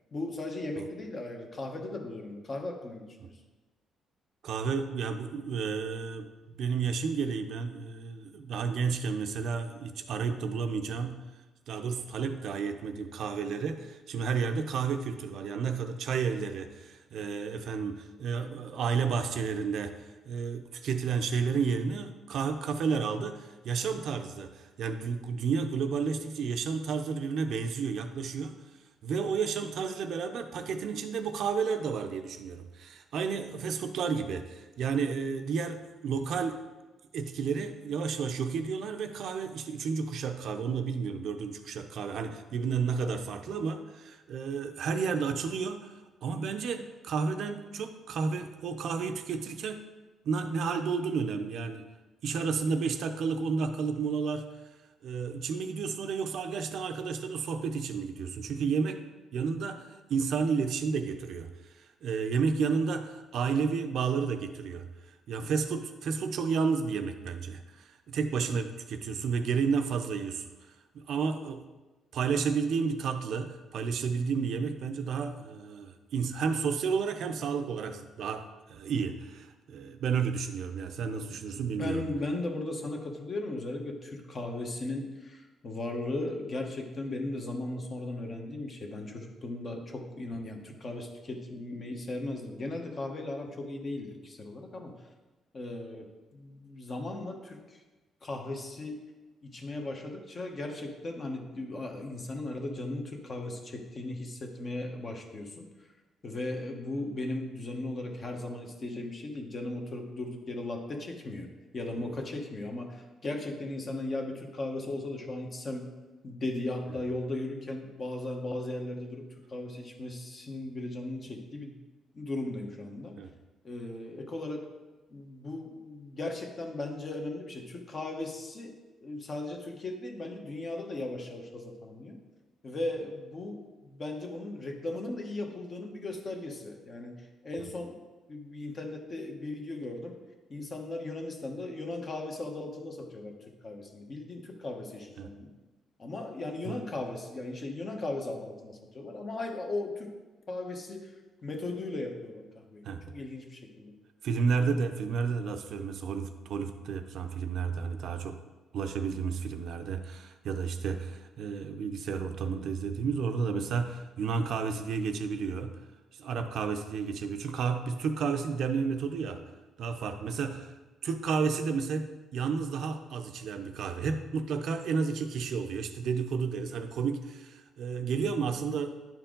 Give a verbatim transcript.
Bu sadece yemekte değil de ayrı. Kahvede de bu durum. Kahve hakkında ne düşünüyorsun? Kahve ya bu, e, benim yaşım gereği ben e, daha gençken mesela hiç arayıp da bulamayacağım, daha doğrusu talep dahi etmediğim kahveleri. Şimdi her yerde kahve kültürü var. Yani ne kadar çay evleri, e, efendim e, aile bahçelerinde e, tüketilen şeylerin yerine kah- kafeler aldı. Yaşam tarzı. Yani dü- dünya globalleştikçe yaşam tarzları birbirine benziyor, yaklaşıyor. Ve o yaşam tarzıyla beraber paketin içinde bu kahveler de var diye düşünüyorum. Aynı fast foodlar gibi. Yani e, diğer lokal etkileri yavaş yavaş yok ediyorlar ve kahve işte üçüncü kuşak kahve, onu da bilmiyorum, dördüncü kuşak kahve hani birbirinden ne kadar farklı ama e, her yerde açılıyor. Ama bence kahveden çok kahve, o kahveyi tüketirken ne, ne halde olduğunu önemli. Yani iş arasında beş dakikalık on dakikalık molalar e, için mi gidiyorsun oraya, yoksa gerçekten arkadaşlarla sohbet için mi gidiyorsun? Çünkü yemek yanında insani iletişim de getiriyor. E, yemek yanında ailevi bağları da getiriyor. Ya fast food, fast food çok yalnız bir yemek bence. Tek başına tüketiyorsun ve gereğinden fazla yiyorsun. Ama paylaşabildiğin bir tatlı, paylaşabildiğin bir yemek bence daha e, ins- hem sosyal olarak hem sağlık olarak daha e, iyi. E, ben öyle düşünüyorum yani. Sen nasıl düşünürsün bilmiyorum. Ben ben de burada sana katılıyorum. Özellikle Türk kahvesinin varlığı gerçekten benim de zamanla sonradan öğrendiğim bir şey. Ben çocukluğumda çok inan yani Türk kahvesi tüketmeyi sevmezdim. Genelde kahveyle aram çok iyi değildir kişisel olarak ama e, zamanla Türk kahvesi içmeye başladıkça gerçekten hani insanın arada canının Türk kahvesi çektiğini hissetmeye başlıyorsun. Ve bu benim düzenli olarak her zaman isteyeceğim bir şey değil. Canım oturup durduk yere latte çekmiyor ya da moka çekmiyor ama gerçekten insanın ya bir Türk kahvesi olsa da şu an içsem dediği, hatta yolda yürürken bazı bazı yerlerde durup Türk kahvesi içmesinin bile canını çektiği bir durumdayım şu anda. Evet. Ee, ek olarak bu gerçekten bence önemli bir şey. Türk kahvesi e, sadece Türkiye'de değil bence dünyada da yavaş yavaş azaltanıyor. Ve bu bence bunun reklamının da iyi yapıldığının bir göstergesi. Yani en son bir internette bir video gördüm. İnsanlar Yunanistan'da Yunan kahvesi adı altında satıyorlar Türk kahvesini. Bildiğin Türk kahvesi işte. Ama yani Yunan kahvesi, yani şey Yunan kahvesi adı altında satıyorlar ama aynı o Türk kahvesi metoduyla yapıyorlar kahveyi. Çok ilginç bir şekilde. Filmlerde de filmlerde de rastlıyorum mesela Hollywood, Hollywood'da yapılan filmlerde hani daha çok ulaşabildiğimiz filmlerde ya da işte e, bilgisayar ortamında izlediğimiz orada da mesela Yunan kahvesi diye geçebiliyor. İşte Arap kahvesi diye geçebiliyor. Çünkü kah- biz Türk kahvesinin demleme metodu ya daha farklı. Mesela Türk kahvesi de mesela yalnız daha az içilen bir kahve. Hep mutlaka en az iki kişi oluyor. İşte dedikodu deriz. Hani komik e, geliyor ama aslında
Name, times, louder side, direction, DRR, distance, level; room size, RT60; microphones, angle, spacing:
voice 1, 0.1-3.4 81.5-94.9 95.5-96.1 96.3-97.8 98.2-99.0 99.4-105.7 106.2-111.5 111.7-115.9 116.2-121.7 122.1-123.2 123.6-124.7 125.1-128.7 129.0-132.2 132.6-137.9 138.3-140.2 140.5-143.3 143.6-145.5 146.0-150.1 150.5-151.2 151.4-153.9, left 2 dB, 35° left, 2 dB, 1.1 m, -37 dB
voice 2, 4.4-11.2 11.7-20.0 20.3-28.6 29.0-36.6 37.1-45.9 46.2-49.8 50.3-51.8 52.2-54.5 55.0-59.0 59.3-59.8 60.1-61.5 62.0-64.9 65.3-70.5 70.9-71.7 72.1-82.0 123.2-123.3 145.2-145.3 146.6-146.8 152.8-153.0 154.2-158.4 158.7-165.7 166.2-169.4 169.8-170.7 171.0-178.9, right 5 dB, 65° right, 7 dB, 0.6 m, -31 dB
10.5 x 4.5 x 3.8 m, 1.2 s
cardioid pair, 115°, 0 cm